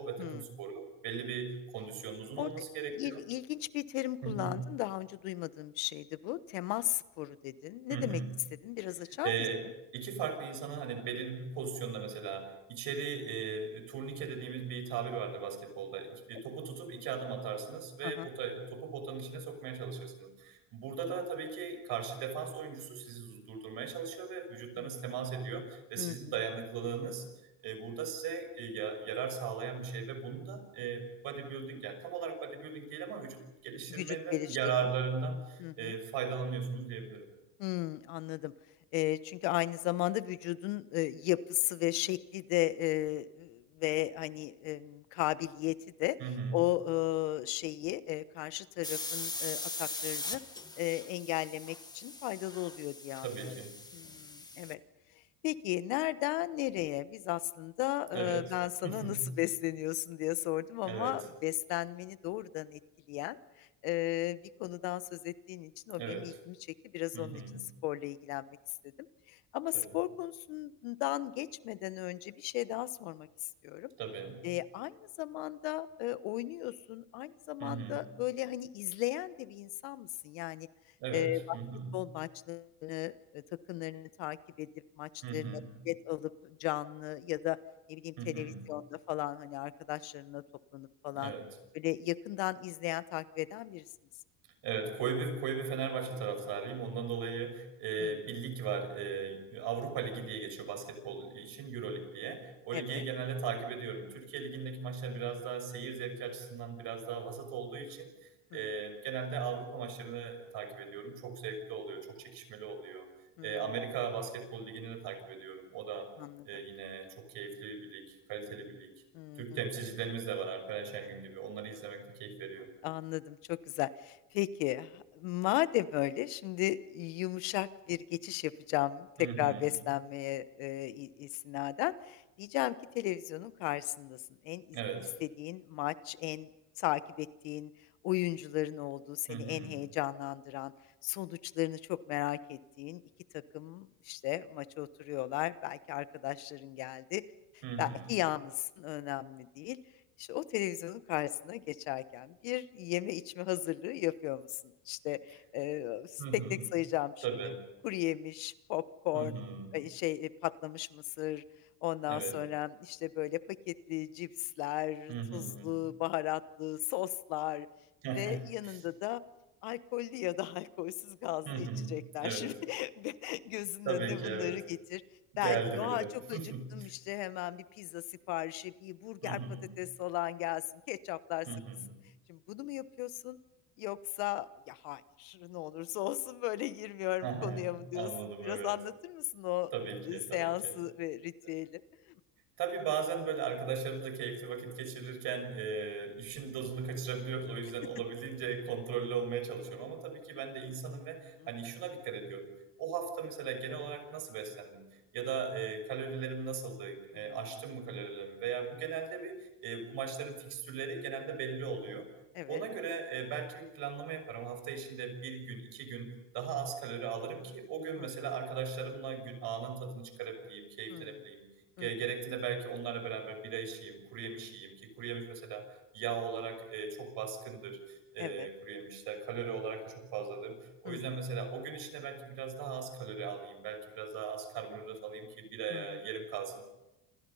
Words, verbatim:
ve takım Hımm. sporu. Belli bir kondisyonunuzun Orada olması il gerekiyor. ilginç bir terim Hı hı. kullandın. Daha önce duymadığım bir şeydi bu. "Temas sporu" dedin. Hı Ne hı. demek istedin? Biraz açar mısın? Eee, iki farklı insanın, hani, belirli bir pozisyonda mesela içeri, eee, turnike dediğimiz bir tabir vardır basketbolda. İk bir topu tutup iki adım atarsınız Ha ve ha. pota topu potanın içine sokmaya çalışırsınız. Burada da tabii ki karşı defans oyuncusu sizi du durdurmaya çalışıyor ve vücutlarınız temas ediyor ve Hı sizin hı. dayanıklılığınız, eee, burada size, eee, ya yarar sağlayan bir şey ve bunu da, eee, bodybuilding yani tam olarak bodybuilding değil ama vücut Vücut geliştirmenin geliştirme. yararlarından, Hı hı. eee, faydalanıyorsunuz diyebilirim. Hımm, anladım. Eee, çünkü aynı zamanda vücudun, eee, yapısı ve şekli de, eee, ve, hani, emm, kabiliyeti de Hı hı. o, ııı, şeyi, eee, karşı tarafın, eee, ataklarını, eee, engellemek için faydalı oluyor diye Tabii anlıyorum. ki. Hımm, evet. Peki, nereden nereye? Biz aslında, eee, Evet. ben sana "Nasıl besleniyorsun?" diye sordum Evet. ama beslenmeni doğrudan etkileyen, eee, bir konudan söz ettiğin için o benim Evet. ilgimi çekti. Biraz Hı onun hı. için sporla ilgilenmek istedim. Ama spor Tabii. konusundan geçmeden önce bir şey daha sormak istiyorum. Eee, Tabii. aynı zamanda, eee, oynuyorsun, aynı Hı hı. zamanda, böyle, hani, izleyen de bir insan mısın? Yani, eee, Evet. Hı hı. basketbol maçlarını, eee, takımlarını takip edip Hı maçlarına hı. bilet alıp canlı ya da, ne bileyim, Hı hı. televizyonda falan, hani, arkadaşlarınla toplanıp falan, Evet. böyle, yakından izleyen, takip eden birisi misin? Evet, koyu bir koyu bir Fenerbahçe taraftarıyım. Ondan dolayı, eee, Hımm. bir lig var, eee, Avrupa Ligi diye geçiyor basketbol için, Euroleague diye. O ligi Evet. genelde takip ediyorum. Türkiye Ligi'ndeki maçlar biraz daha seyir zevki açısından biraz daha vasat olduğu için, Hı hı. eee, genelde Avrupa maçlarını takip ediyorum. Çok zevkli oluyor, çok çekişmeli oluyor. Eee, Hımm. Amerika Basketbol Ligi'ni de takip ediyorum. O da, eee, Anladım. yine çok keyifli bir lig, kaliteli bir lig. Hı Türk hı. temsilcilerimiz de var, Alperen Şengün gibi. Onları izlemek de keyif veriyor. Anladım, çok güzel. Peki, ha madem öyle, şimdi yumuşak bir geçiş yapacağım Hı hı. tekrar beslenmeye, eee, i istinaden. Diyeceğim ki televizyonun karşısındasın. En iz Evet. istediğin maç, en takip ettiğin oyuncuların olduğu, Hı seni en hı. heyecanlandıran, sonuçlarını çok merak ettiğin iki takım, işte, maça oturuyorlar. Belki arkadaşların geldi, Hı hı. belki yalnızsın, önemli değil. İşte, o televizyonun karşısına geçerken bir yeme içme hazırlığı yapıyor musun? İşte, eee, Hı s tek hı. tek sayacağım şimdi. Tabii. Kuruyemiş, Hı popcorn, hı. eee, şey, eee, patlamış mısır, ondan Evet. sonra, işte, böyle, paketli cipsler, Hı hı. tuzlu, baharatlı soslar Hı hı. ve yanında da alkollü ya da alkolsüz Hı gazlı hı. içecekler. Şimdi Evet. gözünün Tabii önüne ki, bunları evet. getir. Belki de, Geldi "A, bile. çok acıktım, işte, hemen bir pizza siparişi, bir Hı burger, hı. patates falan gelsin, ketçaplar Hı hı. sıkılsın." Şimdi bunu mu yapıyorsun yoksa, "Ya, hayır, ne olursa olsun böyle Hı girmiyorum hı. konuya." mı diyorsun? Anladım, Biraz evet. anlatır mısın o, Tabii ııı, ki, tabii ki. seansı ve ritüeli? Tabii, bazen, böyle, arkadaşlarımızla keyifli vakit geçirirken, eee, işin dozunu kaçırabiliyoruz. O yüzden olabildiğince kontrollü olmaya çalışıyorum ama tabii ki ben de insanım ve, Hı hani, hı. şuna dikkat ediyorum. O hafta mesela genel olarak nasıl beslendim ya da, eee, kalorilerim nasıldı, Hı eee, hı. aştım mı kalorilerimi veya bu genelde bir, eee, bu maçların fikstürleri genelde belli oluyor. Ona Evet. göre, eee, belki bir planlama yaparım. Hafta içinde bir gün, iki gün daha az kalori alırım ki o gün Hı mesela hı. arkadaşlarımla gün anın tadını çıkarabileyim, Hımm. keyiflenebileyim. Hı Ge hı. gerektiğinde belki onlarla beraber bira içeyim, kuruyemiş yiyeyim ki kuruyemiş mesela yağ olarak, eee, çok baskındır, Evet. eee, kuruyemişler. Kalori olarak da çok fazladır. Hı O yüzden hı. mesela o gün içinde belki biraz daha az kalori alayım, belki biraz daha az karbonhidrat alayım ki Hı biraya hı. yerim kalsın.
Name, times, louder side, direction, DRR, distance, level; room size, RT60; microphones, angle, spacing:
voice 1, 0.0-3.2 4.2-4.6 7.9-8.4 9.2-9.6 9.9-27.3 27.6-37.3 46.2-46.6 53.2-53.8 58.1-58.5 58.8-59.3 60.9-61.2 66.0-66.4 67.1-67.6 69.7-69.9 74.0-74.5 77.6-78.1 81.0-82.0 85.2-85.8 88.2-88.7 91.1-91.5 94.6-113.1 113.4-116.1 116.4-118.9 119.4-122.7 129.2-129.6 134.7-135.1 139.3-139.8 147.6-148.1 156.2-156.6 157.2-157.6 159.1-159.8 162.1-162.4 165.1-165.8 168.0-168.8 171.5-172.5 173.8-174.6 175.3-176.9 179.2-179.7 181.4-182.0 187.2-188.8 189.7-190.8 191.4-191.5 192.6-212.1 212.5-221.5 221.8-225.7 225.9-236.6, right 6 dB, 55° right, 7 dB, 6.3 m, -38 dB
voice 2, 3.0-8.2 8.6-9.3 18.0-18.3 24.8-24.9 26.0-26.2 33.9-34.6 34.8-34.9 35.6-36.0 37.6-38.5 38.9-46.2 46.5-50.4 50.8-53.6 53.9-54.8 55.4-62.8 63.1-67.4 67.8-68.6 69.3-73.3 73.6-73.9 74.4-80.7 81.1-81.6 81.9-83.4 83.7-84.7 85.0-87.6 87.9-90.4 90.7-91.3 91.7-93.8 98.0-98.1 102.7-103.0 108.5-108.6 113.4-113.6 116.2-116.5 119.1-119.4 122.8-134.2 134.4-134.8 135.2-136.5 136.8-137.7 138.0-140.7 141.0-143.0 143.3-147.2 147.8-149.8 150.2-157.2 157.8-159.4 159.7-161.4 161.8-167.7 168.2-169.2 169.6-175.0 175.4-176.0 176.3-179.4 179.8-181.5 182.3-183.4 183.8-188.1 188.4-189.7 190.0-191.8 212.3-212.6 218.0-218.1 220.9-221.2 221.8-221.9 228.2-228.5 230.8-231.2 235.7-236.0, left 17 dB, 80° left, 14 dB, 1.2 m, -36 dB
sound 1, 48.8-54.7, left 3 dB, 10° left, 1.3 m, -41 dB
28.5 x 27.5 x 5.6 m, 0.97 s
cardioid pair, 150°, 44 cm